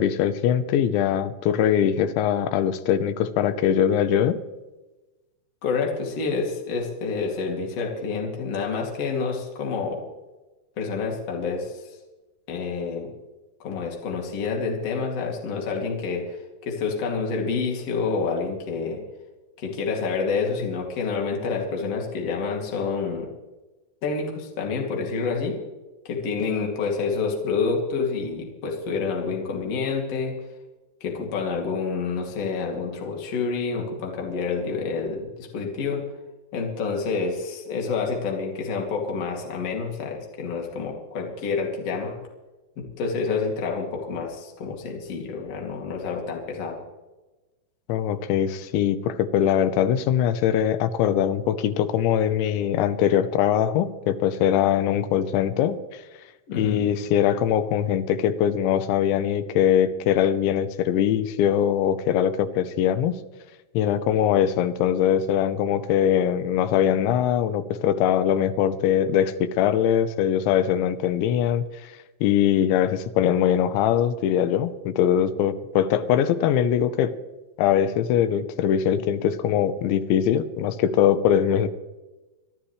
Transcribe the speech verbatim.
aviso al cliente y ya tú rediriges a, a los técnicos para que ellos le ayuden. Correcto, sí, es este servicio al cliente, nada más que no es como personas tal vez eh, como desconocidas del tema, ¿sabes? No es alguien que, que esté buscando un servicio o alguien que, que quiera saber de eso, sino que normalmente las personas que llaman son técnicos también, por decirlo así, que tienen pues esos productos y pues tuvieron algún inconveniente, que ocupan algún, no sé, algún troubleshooting, ocupan cambiar el, el dispositivo. Entonces, eso hace también que sea un poco más ameno, ¿sabes? Que no es como cualquiera que llama. Entonces, eso hace el trabajo un poco más como sencillo, ¿verdad? No, no es algo tan pesado. Oh, ok, sí, porque pues la verdad eso me hace re- acordar un poquito como de mi anterior trabajo, que pues era en un call center. Y Ujú. si era como con gente que pues no sabía ni qué, qué era el bien el servicio o qué era lo que ofrecíamos. Y era como eso, entonces eran como que no sabían nada, uno pues trataba lo mejor de, de explicarles, ellos a veces no entendían y a veces se ponían muy enojados, diría yo. Entonces por, por, ta- por eso también digo que a veces el servicio al cliente es como difícil, más que todo por el,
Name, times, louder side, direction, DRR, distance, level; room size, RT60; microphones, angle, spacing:
voice 1, 0.0-4.4 47.9-56.0 56.6-63.2 63.7-71.9 72.2-77.1 77.6-81.7, left 9 dB, 80° left, 11 dB, 3.0 m, -22 dB
voice 2, 5.6-10.0 10.8-11.9 12.5-13.1 13.6-16.4 16.6-19.0 19.6-23.3 24.0-25.5 26.0-30.3 31.0-36.0 36.5-42.2 43.0-46.8 56.5-56.9, left 4 dB, 40° left, 0 dB, 2.9 m, -28 dB
27.0 x 11.5 x 3.2 m, 1.1 s
omnidirectional pair, 5.7 m